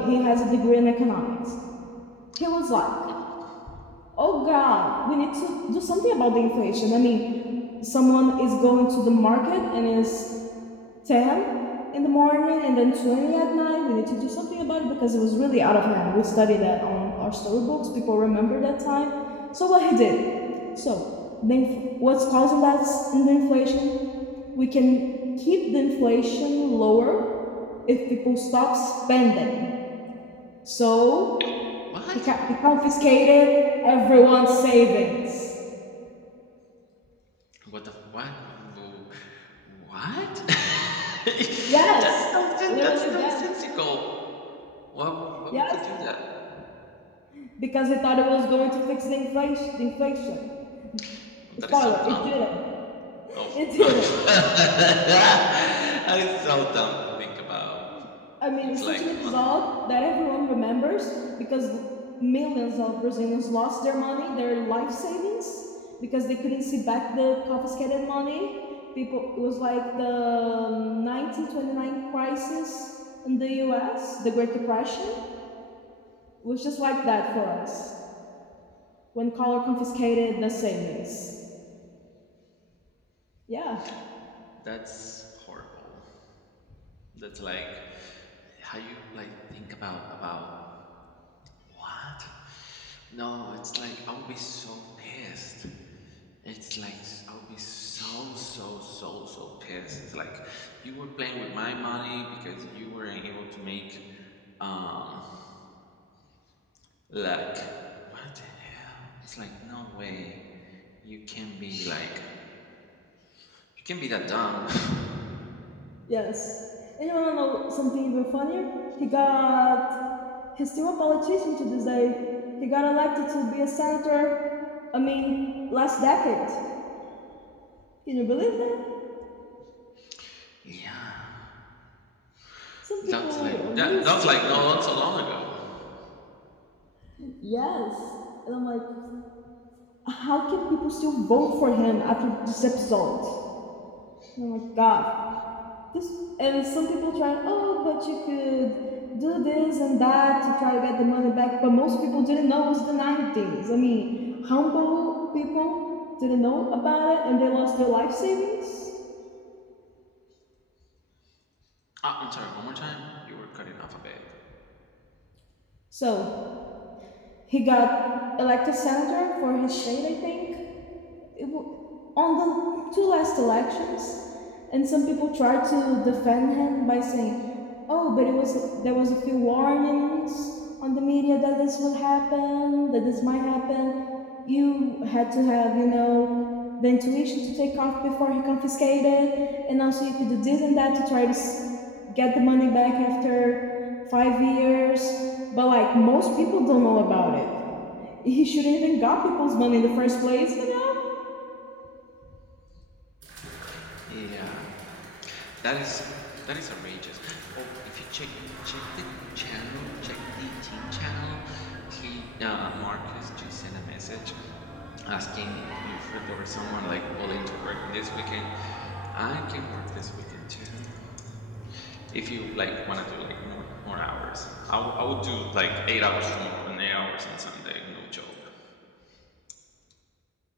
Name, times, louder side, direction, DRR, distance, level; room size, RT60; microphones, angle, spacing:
voice 1, 0.0-1.5 2.4-2.9 4.2-7.6 7.8-10.2 11.1-11.5 11.9-19.1 19.5-20.2 20.8-21.1 21.4-23.9 24.5-25.0 25.4-27.2 27.9-29.7 30.7-31.3 32.1-35.5 41.5-42.2 42.7-43.4 45.5-45.8 47.3-50.5 50.9-51.0 51.7-52.6 53.3-54.2 57.9-58.0 58.4-61.1 61.5-61.8 62.2-65.6 66.1-68.5 69.0-72.9 73.2-75.2 76.4-77.8 79.2-81.3 83.5-83.8 116.1-116.5 117.0-118.7 119.0-119.8 120.6-122.2 122.6-124.4 124.9-125.4 125.7-126.5 128.1-128.8 132.9-134.6 137.2-137.9 138.5-138.8 140.1-143.4 144.4-145.1 145.9-146.1 146.4-148.7 149.1-154.1 154.4-155.8 156.2-158.9 165.9-166.3 167.5-167.9 168.4-170.5 171.4-171.6 172.2-172.6 172.9-174.1 174.7-177.4 177.9-180.5 180.8-183.9 184.5-186.3 186.8-189.3 189.7-191.5 192.1-193.6 194.1-195.1 195.5-197.5 198.0-201.0, left 2 dB, 30° left, 1 dB, 0.5 m, -23 dB
voice 2, 31.9-32.3 37.6-44.0 44.9-46.2 51.0-52.4 53.3-57.9 58.6-59.4 83.8-84.0 84.6-86.0 87.1-88.3 88.6-90.5 91.7-95.7 96.4-104.3 104.6-105.5 107.1-107.7 108.1-110.4 111.0-112.3 113.4-115.0 130.0-131.5 132.4-135.7 144.2-144.4 162.0-164.2 169.7-170.1 203.7-204.7 205.2-208.3 208.6-209.0 209.3-214.5 215.0-221.2 221.7-228.3, left 3 dB, 50° left, 4 dB, 1.0 m, -30 dB
sound 1, 202.2-202.3 203.2-210.6, right 1 dB, 55° right, 3.0 m, -44 dB
Singing, 208.2-226.4, equal, 5° right, 2.0 m, -40 dB
28.5 x 10.5 x 2.5 m, 2.9 s
head